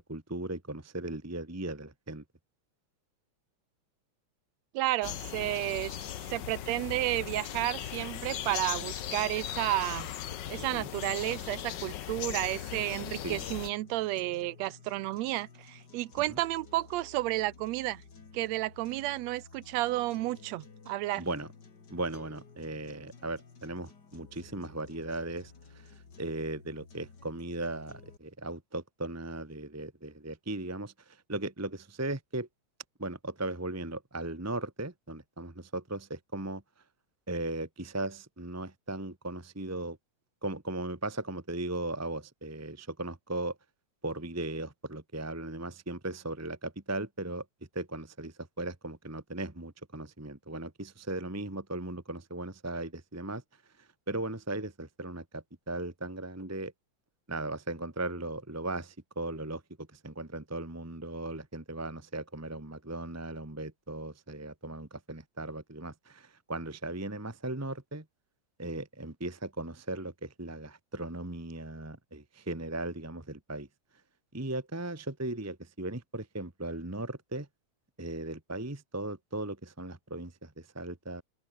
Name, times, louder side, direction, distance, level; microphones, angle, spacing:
voice 1, 0.0-2.2 10.6-10.9 13.2-13.4 16.3-16.4 21.2-21.5 21.9-32.5 33.0-36.6 37.3-40.0 40.4-43.6 44.0-47.4 47.7-53.4 54.1-56.7 57.3-59.6 59.9-68.0 68.6-73.7 74.3-77.5 78.0-81.2, right 2 dB, 10° right, 0.7 m, -37 dB
voice 2, 4.7-5.9 6.3-10.1 10.5-18.0 18.3-21.3, right 17 dB, 80° right, 1.7 m, -32 dB
sound 1, 5.0-13.7, left 11 dB, 90° left, 0.9 m, -38 dB
sound 2, 12.2-28.2, left 5 dB, 35° left, 3.2 m, -54 dB
omnidirectional pair, 3.3 m